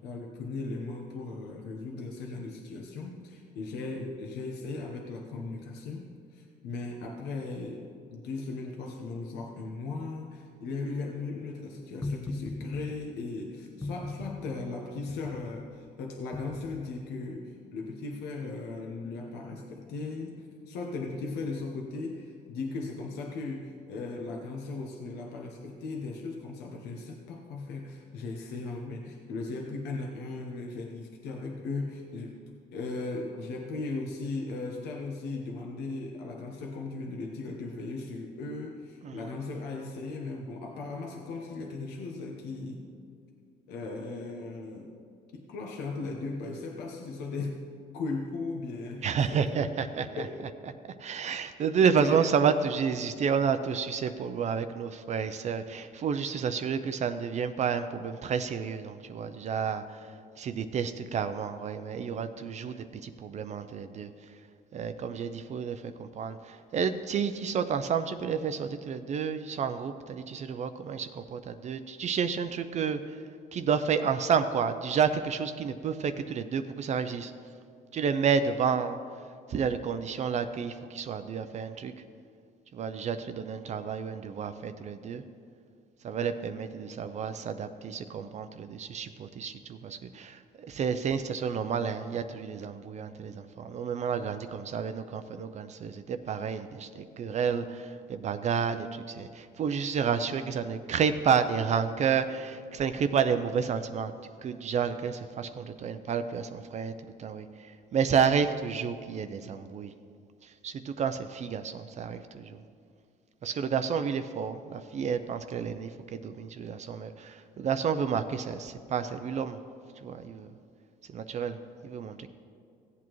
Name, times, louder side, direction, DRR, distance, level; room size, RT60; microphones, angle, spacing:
voice 1, 0.0-6.0 6.3-7.8 8.1-32.4 32.7-42.8 43.7-44.9 45.3-47.6 47.9-49.6 50.0-50.5 52.0-52.2 54.1-54.2, left 3 dB, 80° left, 1 dB, 1.0 m, -37 dB
sound 1, 12.0-13.1 13.8-14.7 15.1-15.8 16.3-17.0, left 3 dB, 10° left, 0.4 m, -38 dB
voice 2, 49.0-50.1 51.0-60.1 60.4-64.1 64.7-73.2 73.5-77.3 77.9-79.0 79.5-81.9 82.7-85.2 86.0-90.4 90.7-104.1 104.4-106.9 107.2-109.9 110.6-112.6 113.4-119.6 120.0-120.5 121.1-121.6 121.8-122.3, right 6 dB, 45° right, 10 dB, 0.5 m, -30 dB
16.0 x 8.4 x 3.1 m, 2.3 s
cardioid pair, 110°, 17 cm